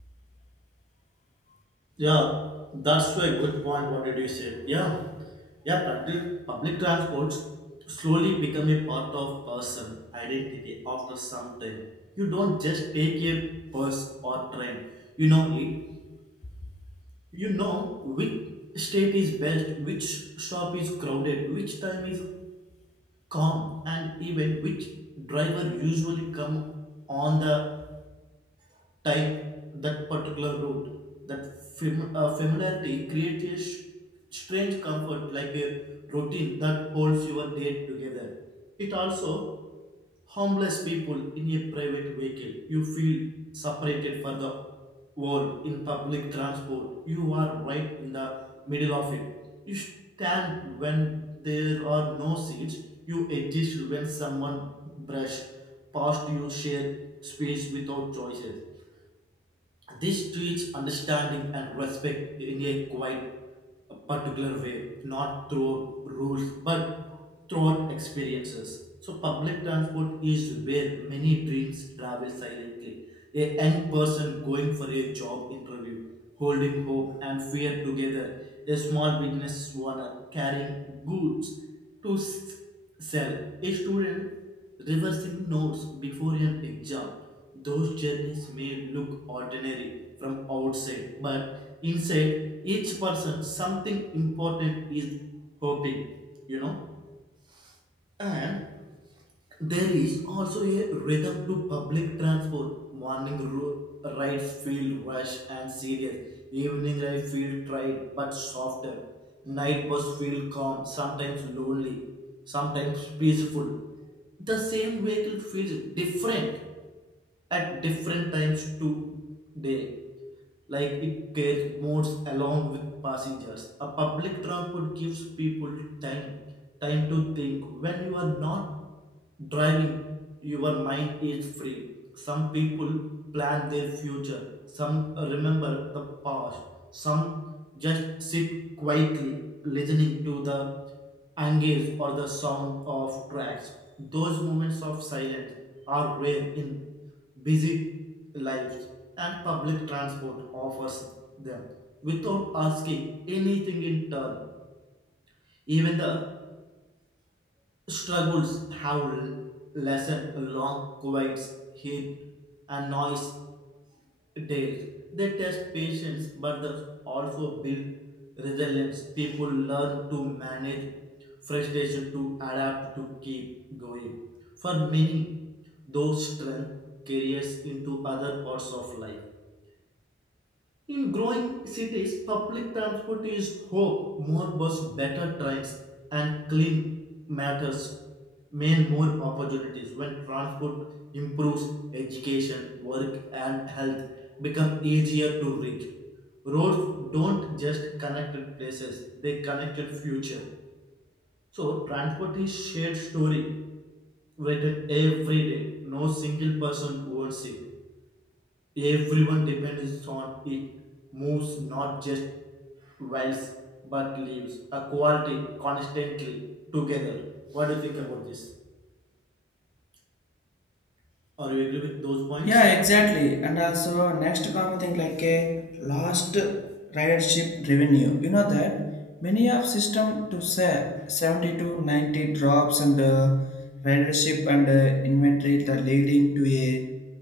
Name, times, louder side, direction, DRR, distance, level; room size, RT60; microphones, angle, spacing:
voice 1, 2.0-2.4 2.7-5.0 5.6-7.4 7.9-11.8 12.2-13.4 13.7-14.8 15.2-15.7 17.3-18.3 18.7-22.3 23.3-24.9 25.2-26.7 27.1-27.7 29.0-29.4 29.7-30.8 31.3-31.5 31.8-33.8 34.3-35.8 36.1-38.3 38.8-39.5 40.3-43.2 43.5-44.6 45.2-48.4 48.7-49.2 49.7-49.9 50.2-52.8 53.1-54.7 55.0-55.4 55.9-56.9 57.2-58.6 59.9-63.2 63.9-66.9 67.5-68.8 69.0-73.0 73.3-76.0 76.4-78.3 78.7-81.5 82.0-82.4 83.0-84.3 84.8-87.1 87.5-89.9 90.2-91.5 91.8-95.1 95.6-96.0 96.5-96.8 98.2-98.6 99.6-103.8 104.0-106.2 106.5-109.0 109.4-112.0 112.5-113.7 114.4-116.5 117.5-119.2 119.5-119.9 120.7-126.3 126.8-128.7 129.4-130.0 130.4-131.8 132.2-133.0 133.3-134.5 134.7-136.6 136.9-137.3 137.7-138.5 138.8-140.7 141.4-143.7 144.0-145.5 145.9-146.8 147.4-147.8 148.3-148.7 149.2-151.1 151.4-151.6 152.0-154.4 155.7-156.2 157.9-159.4 159.7-161.5 161.8-162.1 162.7-163.3 164.4-164.8 165.1-166.8 167.1-167.9 168.4-170.9 171.5-174.1 174.6-175.2 175.9-176.7 177.1-179.2 180.9-185.7 186.1-186.8 187.3-187.9 188.5-190.8 191.1-194.0 194.4-195.8 196.4-200.5 201.5-203.5 204.4-207.6 208.8-210.6 211.1-212.2 213.0-213.5 213.8-216.4 216.7-217.2 217.5-218.5 221.4-222.6, equal, 25° right, 0 dB, 1.1 m, -29 dB
voice 2, 222.4-226.6 226.9-228.9 229.2-233.6 233.8-236.9, left 1 dB, 40° left, 5 dB, 0.8 m, -23 dB
8.5 x 3.8 x 4.9 m, 1.3 s
head